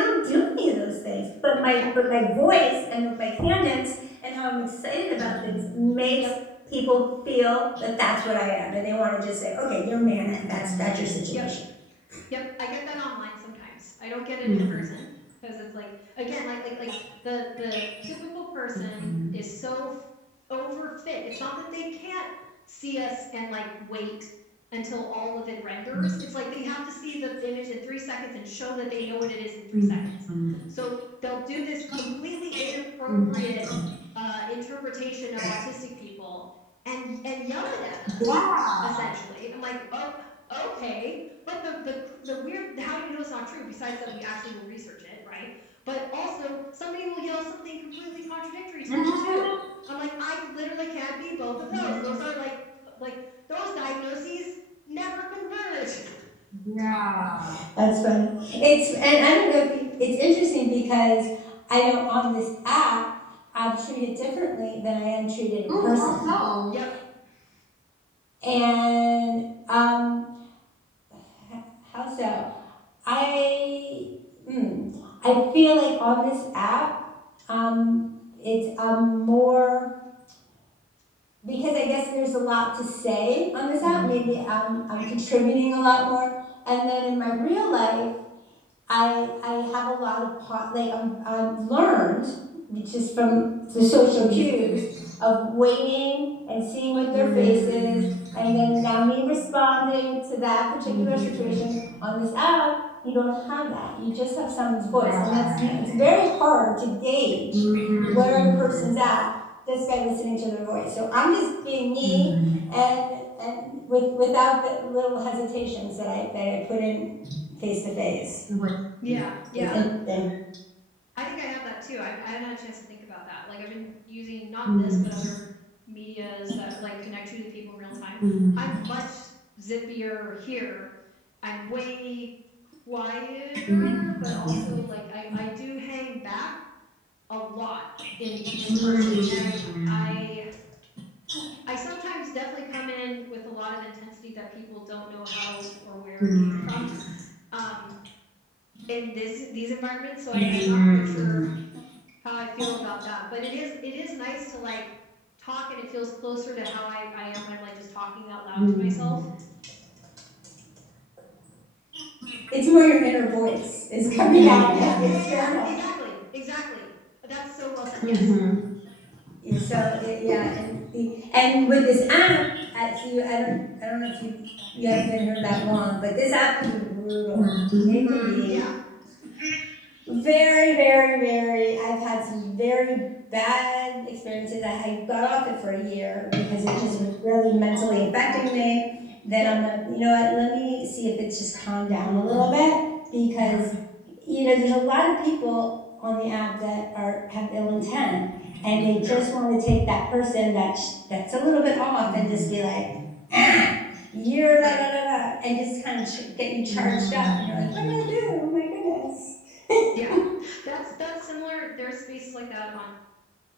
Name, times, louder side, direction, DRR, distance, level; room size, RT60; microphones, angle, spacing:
voice 1, 0.0-1.8 2.1-6.2 6.7-11.5 12.1-12.2 57.4-63.0 63.5-66.2 68.4-69.4 69.7-70.2 71.5-71.6 71.9-72.4 73.0-74.0 74.5-76.9 77.5-78.0 78.4-79.9 81.4-86.3 86.7-88.1 88.9-92.3 92.7-94.8 95.2-98.0 98.3-101.8 102.0-102.7 103.0-107.6 108.1-109.3 109.7-112.3 112.7-117.2 117.6-118.4 119.7-120.3 162.5-165.8 169.4-172.4 172.7-174.4 174.7-177.4 177.9-178.5 180.1-183.0 183.3-188.8 189.2-192.8 193.1-193.6 194.3-195.7 196.0-198.2 198.6-202.8 203.3-209.1 209.5-209.9, left 1 dB, 10° left, -6 dB, 0.8 m, -23 dB
voice 2, 5.3-5.9 10.1-11.5 14.4-14.8 17.7-17.8 18.9-19.4 25.9-26.2 29.7-30.5 31.9-32.0 32.5-32.6 33.1-33.9 35.4-35.6 38.2-39.1 48.9-49.6 51.5-52.2 56.5-57.6 65.7-66.8 83.8-84.3 84.9-85.1 94.2-95.1 97.1-99.0 100.9-102.1 104.9-106.1 107.5-108.9 112.0-112.6 117.3-117.4 118.5-118.7 119.1-119.2 124.7-125.4 126.5-126.6 127.9-128.8 133.7-134.8 135.3-135.4 138.0-138.1 138.4-140.2 141.3-141.6 145.3-145.7 146.2-146.8 150.3-151.5 152.6-152.8 158.5-159.3 159.6-159.8 161.9-162.4 163.6-163.7 164.0-165.3 168.0-168.9 169.5-170.5 173.4-173.5 174.0-174.2 174.6-175.1 175.5-175.9 176.6-176.7 177.3-178.5 179.3-180.2 185.2-185.4 186.3-186.8 187.7-188.4 191.5-192.5 197.7-199.0 202.1-202.5 202.9-203.1 206.7-208.3, right 1 dB, 20° right, -4 dB, 0.3 m, -26 dB
voice 3, 12.3-15.1 15.4-16.9 17.2-20.0 20.5-22.3 22.7-24.3 24.7-29.8 30.7-30.9 31.2-33.7 34.2-36.4 36.8-38.2 38.8-41.1 41.5-41.9 42.2-45.5 45.9-49.5 49.9-52.5 53.0-53.1 53.5-54.5 54.9-56.3 66.7-66.9 99.4-99.5 119.0-119.8 120.1-120.2 121.2-125.4 125.9-128.2 128.6-129.3 129.6-130.9 131.4-132.3 132.9-136.5 137.3-137.8 138.2-139.6 139.9-140.6 141.7-147.9 148.9-151.5 152.2-154.8 155.4-159.2 164.3-166.9 167.2-168.2 178.4-178.7 179.3-179.7 186.8-187.1 189.4-189.5 193.3-193.7 199.0-199.2 204.6-204.8 209.9-210.2 210.4-212.9, left 2 dB, 40° left, -2 dB, 0.5 m, -34 dB
2.5 x 2.2 x 3.8 m, 0.92 s
head